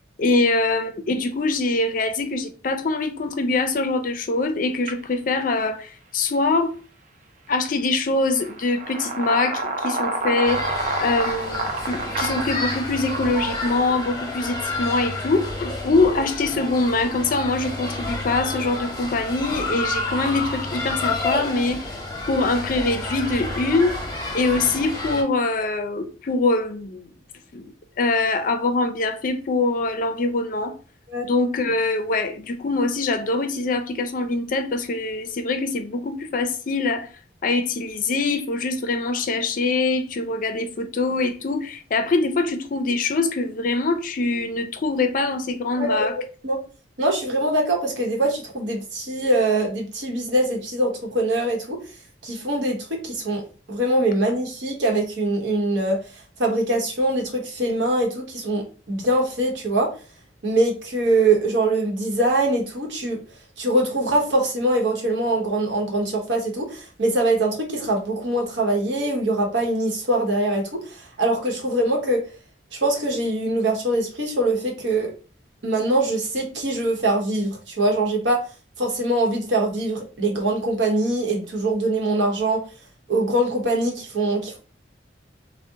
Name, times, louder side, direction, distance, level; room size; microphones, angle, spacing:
voice 1, 0.2-6.7 7.5-10.7 11.0-21.9 22.3-24.0 24.3-27.1 27.5-27.7 28.0-30.8 31.2-37.1 37.4-46.2, left 3 dB, 50° left, 0.4 m, -23 dB
sound 1, 4.9-5.0 5.4-5.5 7.6-7.7 8.3-13.3, right 3 dB, 45° right, 0.4 m, -28 dB
sound 2, 10.4-25.2, left 2 dB, 20° left, 0.7 m, -30 dB
voice 2, 45.8-46.1 46.4-46.6 47.0-51.8 52.2-53.4 53.7-59.9 60.4-63.2 63.6-72.2 72.7-75.1 75.6-78.4 78.8-82.6 83.1-84.6, right 1 dB, 85° right, 0.9 m, -23 dB
2.7 x 2.1 x 3.5 m
head